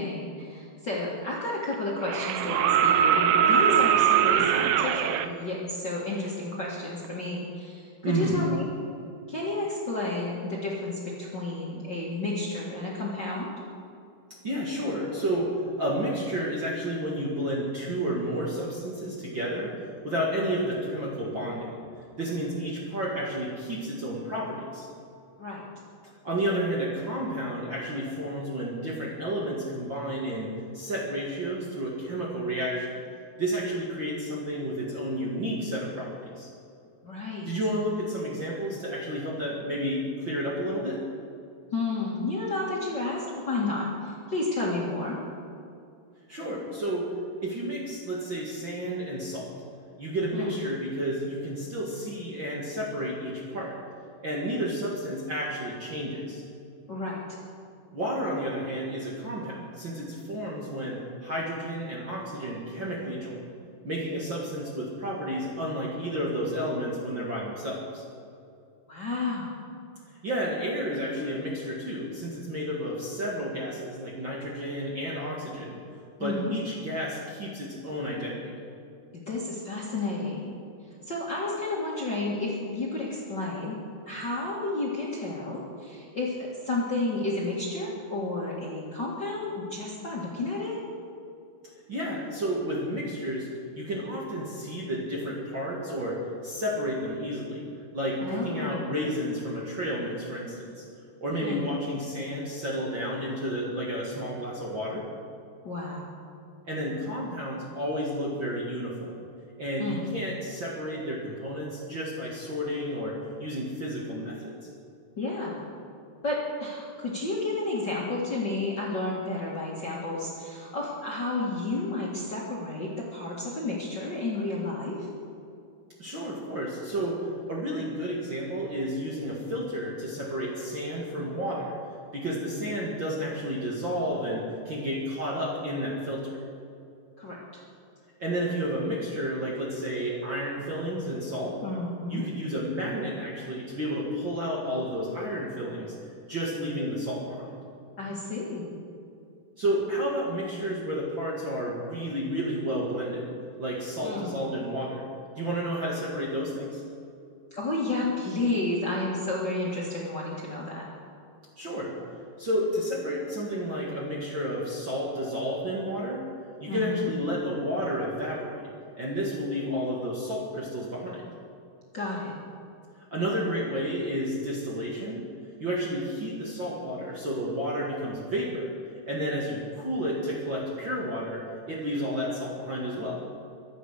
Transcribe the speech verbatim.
Hey, so I've got a couple of questions to ask you, and these are some really scientific yet so interesting questions for me. Could you tell me, Mhm. can you explain the difference between a mixture and a compound? Yeah, sure. So a mixture is actually when you blend two or more substances together without any of the chemical bonding. This means each part actually keeps its own properties. Right. On the other hand, a compound actually forms when different elements combine in set ratios through a chemical reaction. This actually creates something with its own unique set of properties. Did you Right. want to look at some examples to actually help that maybe clear it up a little bit? Hmm. You know, now that you asked, why not? Please tell me more. Sure. So if you mix, let's say, sand and salt, you get a Hmm. mixture because you can still see and separate each part, and neither substance actually changes. Right. Water, on the other hand, is a compound since it forms when hydrogen and oxygen chemically join, making a substance with properties unlike either of those elements when they're by themselves. Wow. Yeah, and air is actually a mixture too, since it's made up of several gases like nitrogen and oxygen, but Hmm. each gas keeps its own identity. This is fascinating. So I was kind of wondering if you could explain how you can tell if something is a mixture or a compound just by looking at it. Yeah, so with mixtures, you can often see the different parts or separate them easily, like picking out Oh, raisins from a trail mix, for instance, or maybe hmm. watching sand settle down into the, like a small glass of water. Wow. And then compounds always look very uniform, and you Mm. can't separate their components just by sorting or using physical methods. Yeah. But could you give an example to me? I learned better by examples of how you might separate the parts of a mixture in real life. Sure, of course. So, a really good example is using a filter to separate sand from water because the sand doesn't actually dissolve and can get caught up in that filter. Correct. And then, if you have a mixture, like let's say iron fillings and salt, you Hmm. could use a magnet actually to be able to pull out all of those iron fillings, just leaving the salt behind. I see. So, how about mixtures where the parts are really, really well blended, like salt dissolved in water? Do you want to know how to separate those things? Oh, yeah, please. I am so very interested in wanting to know that. Sure. So to separate something like a mixture of salt dissolved in water, you can actually Hmm. let the water evaporate, and this will leave all of those salt crystals behind. Got it. Another great way is distillation. You actually heat the salt water so the water becomes vapor, and then as you cool it to collect pure water, it leaves all that salt behind as well.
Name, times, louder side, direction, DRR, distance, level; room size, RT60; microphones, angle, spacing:
voice 1, 0.0-8.7 9.3-13.5 25.4-25.6 37.0-37.5 41.7-45.2 50.3-50.5 56.9-57.4 68.9-69.6 76.2-76.5 79.3-80.6 81.1-83.8 84.1-90.8 98.2-98.9 101.4-101.7 105.6-106.1 109.8-110.1 115.2-115.7 116.2-125.0 137.2-137.4 141.6-142.3 148.0-148.7 154.0-154.4 157.5-160.9 166.6-167.1 171.9-172.3, left 2 dB, 40° left, -5 dB, 1.9 m, -31 dB
sound 1, 0.9-1.0 2.1-5.3 7.0-7.1, right 9 dB, 85° right, 2.7 m, -22 dB
voice 2, 8.0-8.4 14.4-15.5 15.8-21.7 22.2-24.9 26.2-33.0 33.4-36.5 37.5-41.0 46.3-47.1 47.4-49.5 50.0-53.8 54.2-56.4 57.9-63.4 63.8-68.0 70.2-75.8 76.2-78.6 91.9-93.5 93.8-97.6 97.9-100.8 101.2-105.0 106.7-109.1 109.6-113.1 113.4-114.5 126.0-131.8 132.1-136.4 138.2-141.6 142.1-145.9 146.3-147.5 149.6-153.3 153.6-155.1 155.4-156.8 161.6-161.9 162.4-166.2 166.6-168.7 169.0-171.2 173.1-175.2 175.6-178.7 179.1-183.2, equal, 40° right, -4 dB, 2.1 m, -31 dB
24.0 x 8.2 x 6.6 m, 2.5 s
omnidirectional pair, 4.5 m